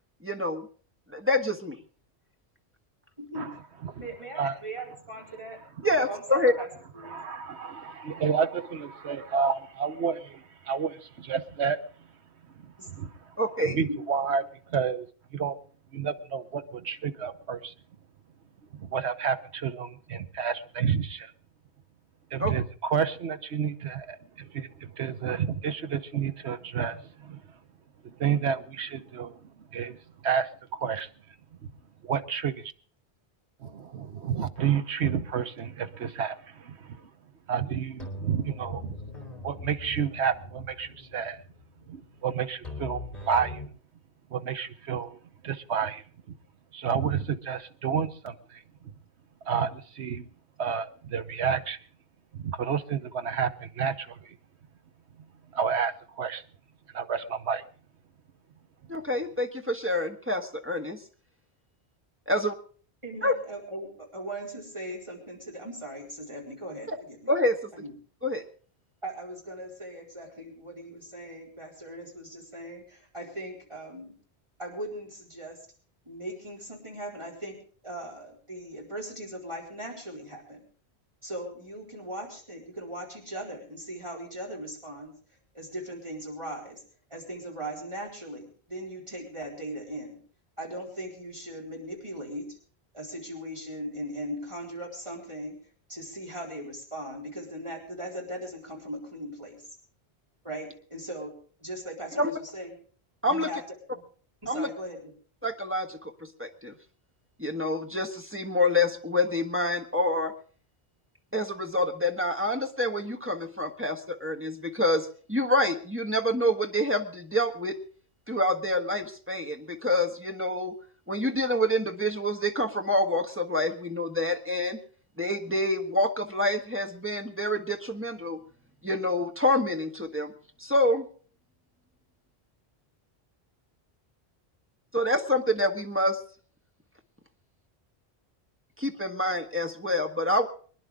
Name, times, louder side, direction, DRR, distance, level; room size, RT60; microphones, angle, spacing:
voice 1, 0.2-0.7 1.1-1.8 5.8-6.5 13.4-13.8 22.4-22.5 58.9-61.0 62.3-62.6 63.2-63.3 67.3-67.6 68.2-68.4 102.2-102.3 103.2-103.5 104.5-104.7 105.4-106.0 106.4-106.7 107.4-110.3 111.3-117.8 118.3-120.7 121.1-124.8 125.2-128.4 128.8-130.3 130.6-131.1 134.9-136.2 138.8-140.5, left 1 dB, 10° right, 4 dB, 1.4 m, -27 dB
voice 2, 3.2-3.5 4.0-5.6 6.1-6.7 6.9-7.1 12.8-12.9 13.9-14.0 63.0-67.3 67.7-67.9 69.0-74.1 74.6-75.6 76.1-77.6 77.8-80.6 81.2-85.1 85.5-86.8 87.1-90.2 90.6-92.6 92.9-95.5 95.9-99.8 100.4-101.3 101.6-102.7 103.2-103.6 103.9-104.0 104.4-105.1, right 1 dB, 25° right, -2 dB, 4.4 m, -39 dB
voice 3, 7.0-11.8 12.6-13.3 13.6-15.1 15.3-15.6 15.9-17.7 18.7-21.3 22.3-27.4 28.0-31.1 31.6-31.7 32.0-32.7 33.6-37.1 37.5-38.9 39.4-41.4 41.9-43.6 44.3-45.2 45.4-46.3 46.7-48.9 49.4-50.3 50.6-51.8 52.3-54.4 55.5-56.4 56.9-57.6, right 7 dB, 75° right, 10 dB, 1.2 m, -30 dB
sound 1, 38.0-43.7, left 2 dB, 35° left, 3.1 m, -41 dB
25.0 x 11.0 x 3.6 m, 0.43 s
omnidirectional pair, 1.1 m